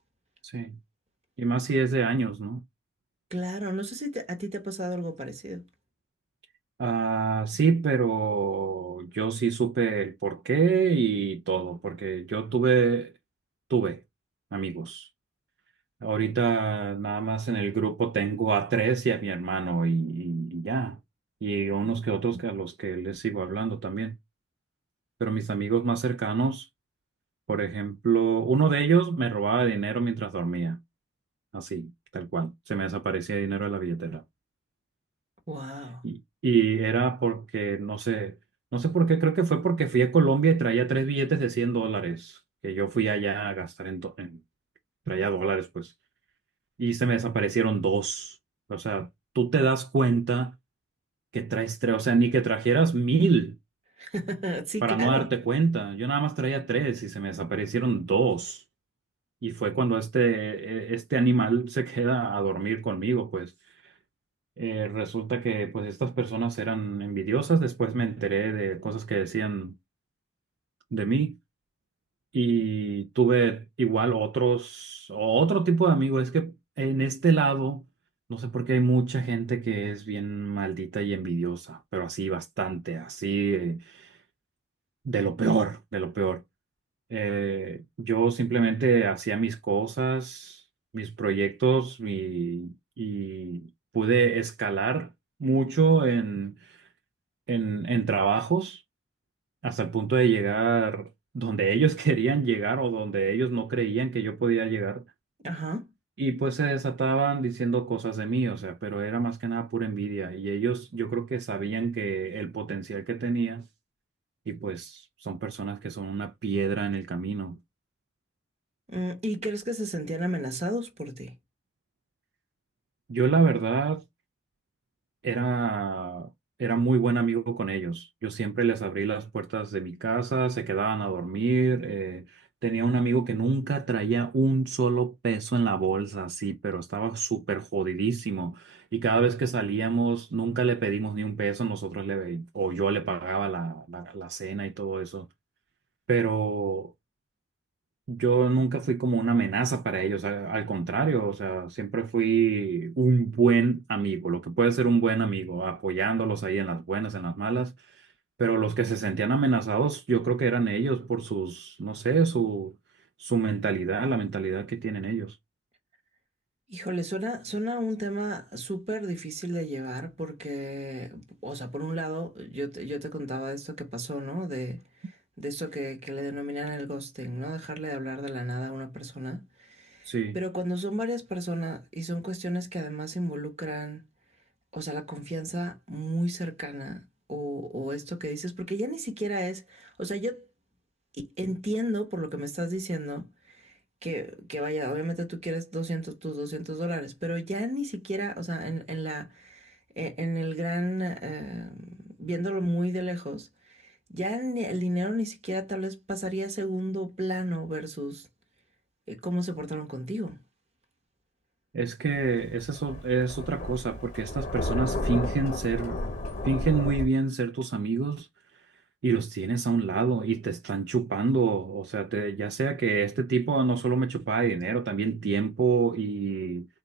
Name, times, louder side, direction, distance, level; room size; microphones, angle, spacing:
voice 1, 0.4-0.8 1.4-2.6 6.8-13.1 13.7-14.0 14.5-15.1 16.0-21.0 21.4-24.2 25.2-26.7 27.5-30.8 31.5-34.2 36.0-38.3 38.7-42.4 42.6-44.4 45.1-45.9 46.8-48.4 48.7-49.1 49.3-50.5 51.3-53.5 54.8-58.6 59.4-63.5 63.8-63.9 64.6-69.7 70.9-71.4 72.3-77.8 78.3-84.2 85.1-86.4 87.1-90.6 90.9-93.7 93.9-95.1 95.4-96.9 97.5-98.8 99.6-101.1 101.3-105.0 106.2-113.6 114.5-117.6 123.1-124.0 125.2-126.3 126.6-145.3 146.1-146.9 148.1-158.1 158.4-162.7 163.2-165.4 180.0-180.4 211.7-216.0 216.4-218.3 219.0-226.7, right 5 dB, 60° right, 0.4 m, -26 dB
voice 2, 3.3-5.6 35.5-36.0 54.0-55.3 105.4-105.9 118.9-121.3 166.7-174.8 175.1-184.0 184.7-187.0 187.3-190.5 191.2-193.7 194.0-208.3 209.1-210.4, right 1 dB, 35° right, 0.9 m, -33 dB
Thunder, 212.1-217.1, left 1 dB, 35° left, 0.9 m, -32 dB
3.9 x 2.3 x 4.0 m
head